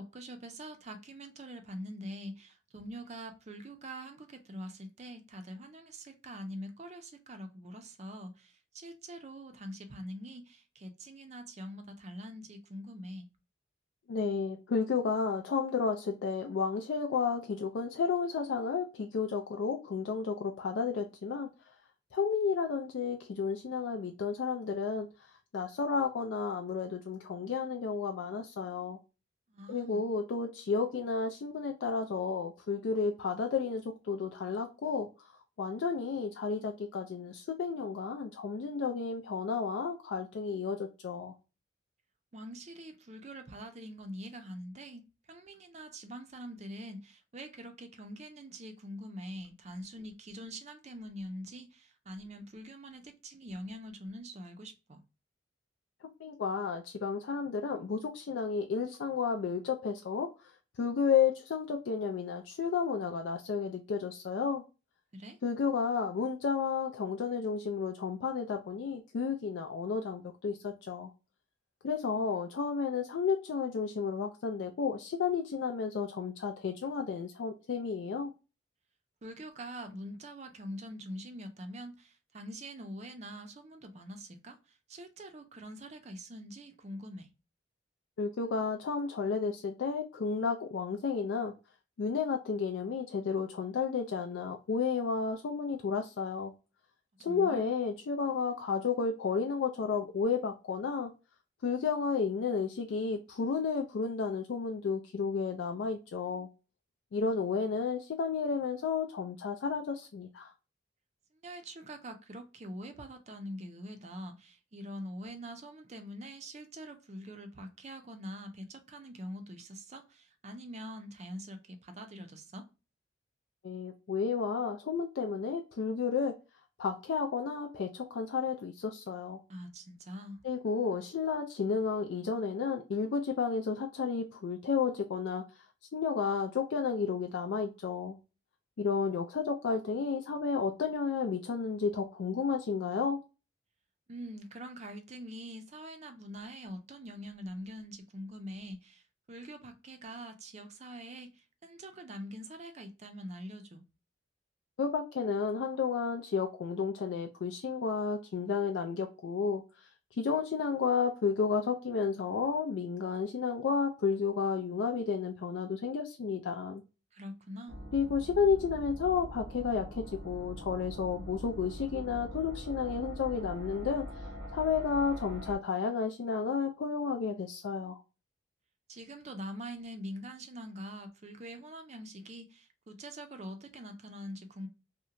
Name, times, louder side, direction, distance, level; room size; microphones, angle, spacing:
voice 1, 0.0-13.3 29.5-30.0 42.3-55.0 65.1-65.4 79.2-84.6 84.9-87.3 97.2-97.7 111.4-122.7 129.5-130.4 144.1-149.0 149.3-151.3 151.6-153.8 167.1-167.8 178.9-184.7, equal, 35° right, 0.5 m, -44 dB
voice 2, 14.1-21.5 22.1-25.1 25.5-29.0 29.7-35.1 35.6-41.3 56.2-60.3 60.8-64.6 65.4-71.1 71.8-78.3 88.2-91.5 92.0-96.5 97.2-101.1 101.6-106.5 107.1-110.5 123.6-126.3 126.8-129.4 130.4-135.4 135.9-138.2 138.8-143.2 154.8-159.6 160.2-166.8 167.9-174.1 174.5-178.0, left 5 dB, 70° left, 0.3 m, -32 dB
sound 1, 167.7-175.6, equal, 85° right, 0.9 m, -43 dB
2.8 x 2.1 x 2.3 m
head